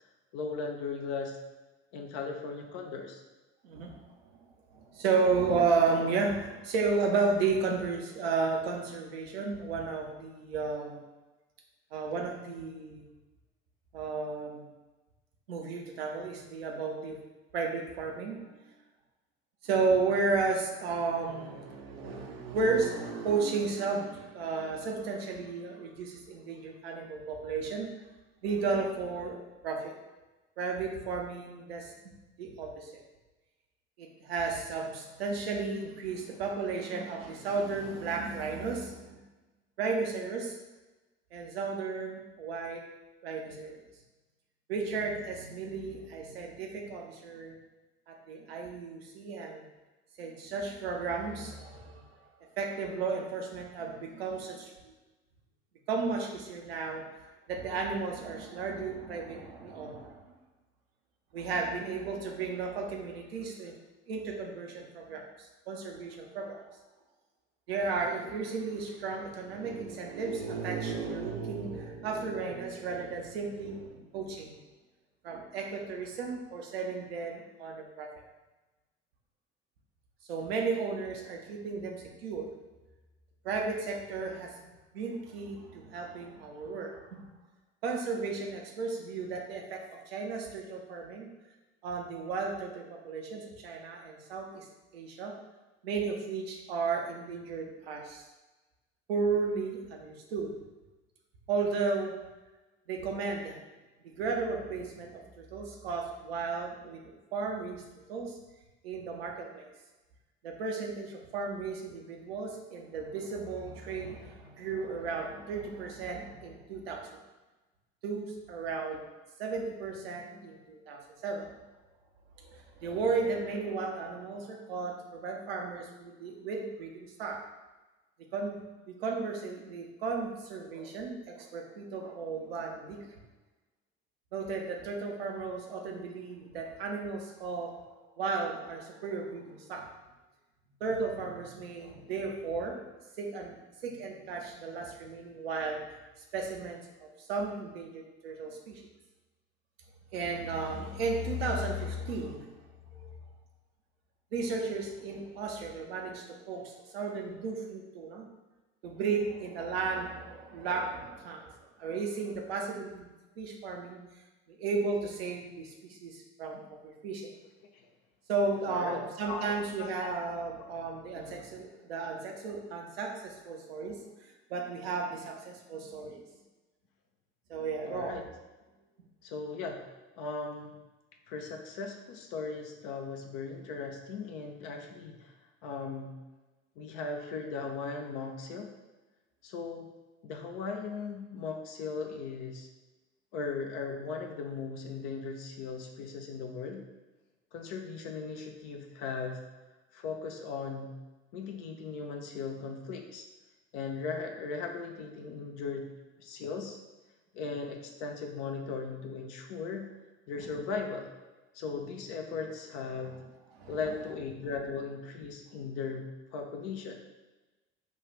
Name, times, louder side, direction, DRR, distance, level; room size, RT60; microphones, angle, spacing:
voice 1, 0.3-1.4 1.9-3.2 168.7-169.9 171.2-171.4 177.9-178.2 179.2-180.7 181.3-185.3 185.6-186.2 186.8-188.7 189.4-189.9 190.2-192.7 193.3-196.8 197.5-199.4 199.9-201.0 201.3-203.2 203.7-205.9 206.2-206.8 207.3-209.9 210.3-211.1 211.5-213.2 213.7-217.0, left 4 dB, 60° left, 3 dB, 0.6 m, -38 dB
voice 2, 3.6-4.0 4.7-11.0 11.9-13.1 13.9-14.7 15.5-17.2 17.5-18.4 19.6-27.9 28.4-29.9 30.6-31.9 32.4-33.0 34.0-39.2 39.8-40.6 41.3-42.8 43.2-43.8 44.7-47.6 48.1-49.7 50.2-52.1 52.6-54.9 55.9-57.0 57.5-60.3 61.3-63.7 64.1-66.6 67.7-74.6 75.2-78.1 80.3-82.5 83.4-87.3 87.8-91.3 91.8-94.7 94.9-95.3 95.8-98.2 99.1-100.5 101.5-102.1 102.9-103.6 104.0-107.8 108.1-108.4 108.8-109.7 110.4-117.2 118.0-119.0 119.4-121.5 122.4-127.4 128.3-133.1 134.3-137.8 138.2-139.9 140.8-142.8 143.2-143.6 143.8-145.8 146.3-148.8 150.1-152.5 152.9-153.1 154.3-158.3 158.8-163.1 163.4-164.0 164.5-166.6 167.0-167.3 168.3-174.1 174.5-176.2 177.5-178.2 213.5-213.8, right 4 dB, 70° right, 1 dB, 0.7 m, -34 dB
5.3 x 2.3 x 3.1 m, 1.1 s
figure-of-eight pair, 55°, 32 cm